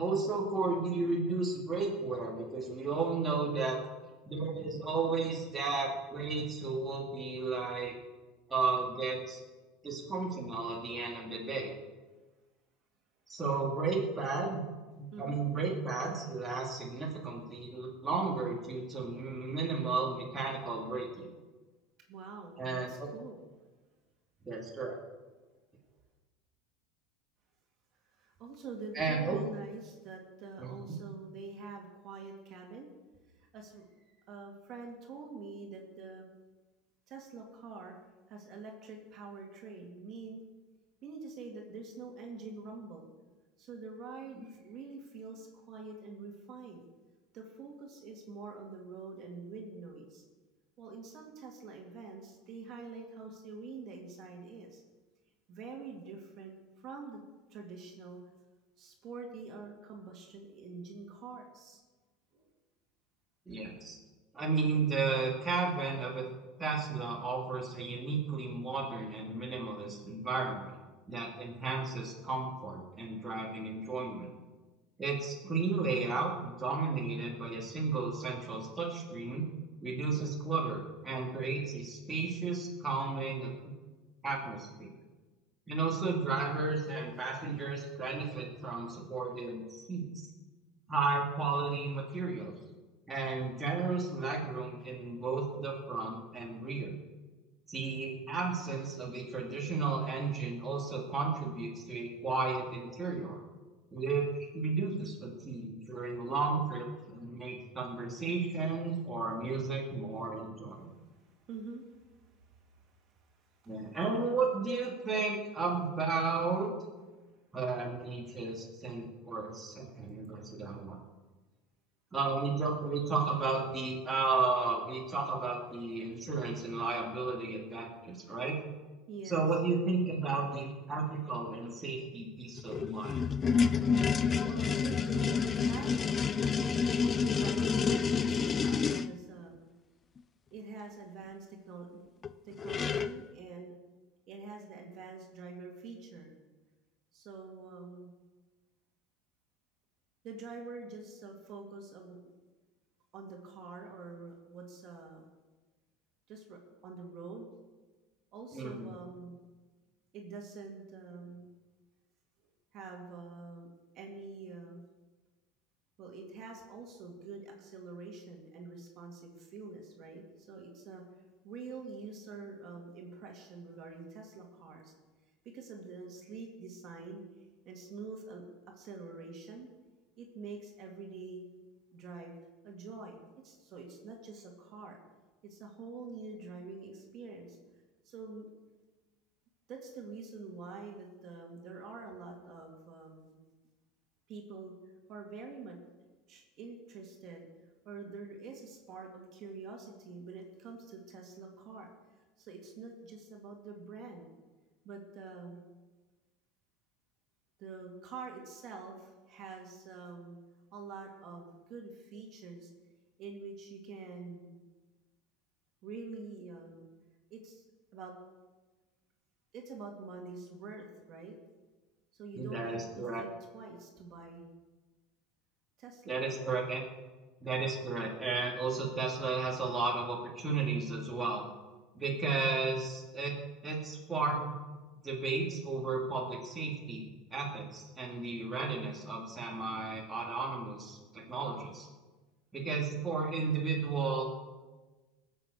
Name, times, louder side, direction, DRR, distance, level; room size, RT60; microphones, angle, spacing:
voice 1, 0.0-3.8 4.3-7.9 8.5-9.4 9.8-11.7 13.3-14.6 15.0-21.3 22.6-22.9 24.4-24.9 28.9-29.4 30.6-30.9 63.5-64.0 64.3-66.2 66.6-70.8 71.1-74.3 75.0-79.5 79.8-83.7 84.2-84.9 85.7-90.1 90.9-92.5 93.1-97.0 97.7-103.4 103.9-104.3 104.5-110.9 113.7-116.7 117.5-121.0 122.1-128.6 129.3-133.2 158.5-158.9 222.3-223.2 226.1-226.8 227.4-231.4 231.9-233.4 233.6-234.6 235.0-241.9 242.5-244.2, right 4 dB, 15° right, -3 dB, 2.5 m, -34 dB
voice 2, 22.1-23.4 28.1-32.9 33.4-33.9 34.2-36.3 37.1-38.0 38.3-40.4 41.0-43.1 43.6-46.9 47.3-50.2 50.8-54.8 55.5-56.6 56.8-57.2 57.5-58.2 58.8-61.8 62.3-62.5 110.8-114.0 129.1-129.5 134.1-136.1 136.8-139.6 140.5-142.0 142.4-143.7 144.3-146.3 147.1-148.1 150.2-152.3 153.1-155.2 156.3-157.5 158.3-159.4 160.1-161.5 162.7-164.8 166.0-171.0 171.4-174.9 175.5-177.2 177.6-178.4 178.7-179.7 180.2-181.4 181.9-182.3 182.6-185.0 185.4-187.6 188.0-188.5 189.7-193.4 194.3-194.7 195.1-195.8 196.3-197.5 197.8-201.9 202.4-204.3 204.8-205.6 207.6-210.4 210.7-212.7 213.2-214.6 215.8-216.9 217.3-217.6 217.9-218.1 219.5-221.3 222.1-224.5 225.8-226.2, right 4 dB, 45° right, 1 dB, 2.7 m, -46 dB
sound 1, 132.6-139.1 142.2-142.3 142.6-143.2, left 6 dB, 25° left, 0.5 m, -29 dB
20.0 x 8.0 x 6.6 m, 1.2 s
supercardioid pair, 145°, 0 cm